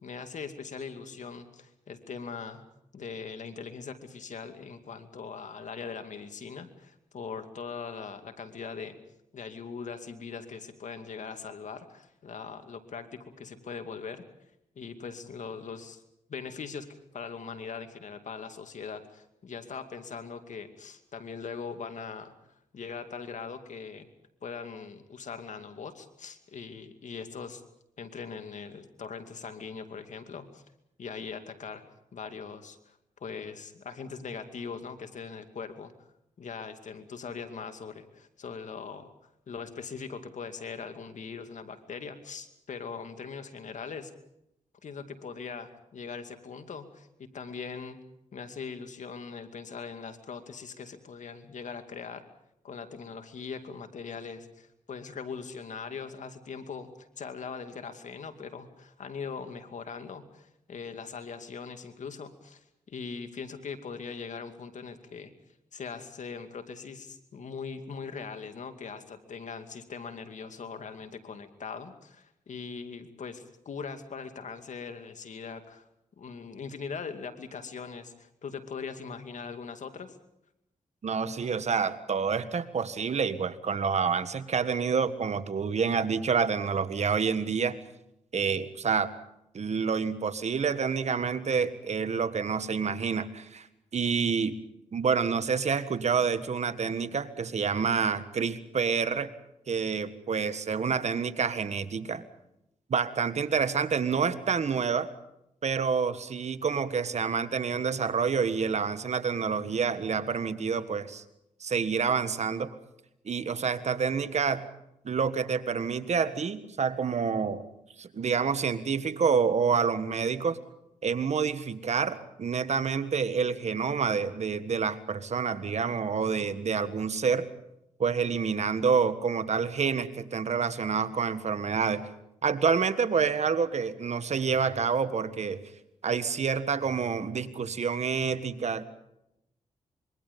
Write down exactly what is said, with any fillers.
Me hace especial ilusión el tema de la inteligencia artificial en cuanto al área de la medicina, por toda la, la cantidad de, de ayudas y vidas que se pueden llegar a salvar, la- lo práctico que se puede volver y pues lo- los beneficios que- para la humanidad en general, para la sociedad. Ya estaba pensando que también luego van a llegar a tal grado que puedan usar nanobots y, y estos entren en el torrente sanguíneo, por ejemplo, y ahí atacar varios, pues, agentes negativos, ¿no? Que estén en el cuerpo. Ya, este, tú sabrías más sobre, sobre lo, lo específico que puede ser algún virus, una bacteria, pero en términos generales, pienso que podría llegar a ese punto y también me hace ilusión el pensar en las prótesis que se podrían llegar a crear con la tecnología, con materiales pues revolucionarios. Hace tiempo se hablaba del grafeno, pero han ido mejorando eh, las aleaciones incluso y pienso que podría llegar a un punto en el que se hacen prótesis muy, muy reales, ¿no? Que hasta tengan sistema nervioso realmente conectado y pues curas para el cáncer, el SIDA, mm, infinidad de, de aplicaciones. ¿Tú te podrías imaginar algunas otras? No, sí, o sea, todo esto es posible y pues con los avances que ha tenido, como tú bien has dicho, la tecnología hoy en día, eh, o sea, lo imposible técnicamente es lo que no se imagina. Y bueno, no sé si has escuchado de hecho una técnica que se llama CRISPR, que pues es una técnica genética bastante interesante, no es tan nueva, pero sí como que se ha mantenido en desarrollo y el avance en la tecnología le ha permitido pues seguir avanzando. Y o sea, esta técnica lo que te permite a ti, o sea, como digamos científico o, o a los médicos, es modificar netamente el genoma de, de- de las personas, digamos, o de, de algún ser, pues eliminando como tal genes que estén relacionados con enfermedades. Actualmente, pues es algo que no se lleva a cabo porque hay cierta como discusión ética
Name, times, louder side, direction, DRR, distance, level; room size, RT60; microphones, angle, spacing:
voice 1, 0.0-2.6 2.9-9.0 9.3-14.2 14.8-16.0 16.3-16.9 17.1-22.3 22.7-24.1 24.4-27.6 28.0-30.6 31.0-31.8 32.1-35.9 36.4-44.1 44.8-48.0 48.3-52.2 52.6-65.3 65.7-75.8 76.2-80.2, left 5 dB, 70° left, 8 dB, 2.4 m, -41 dB
voice 2, 81.0-87.8 88.3-89.1 89.5-93.7 93.9-94.6 94.9-99.3 99.7-102.2 102.9-105.1 105.6-111.2 111.6-112.7 113.3-114.7 115.1-117.6 118.0-120.6 121.0-127.5 128.0-132.1 132.4-135.6 136.0-138.8, right 6 dB, 60° right, 12 dB, 1.6 m, -28 dB
25.5 x 23.0 x 5.4 m, 0.83 s
cardioid pair, 60°, 13 cm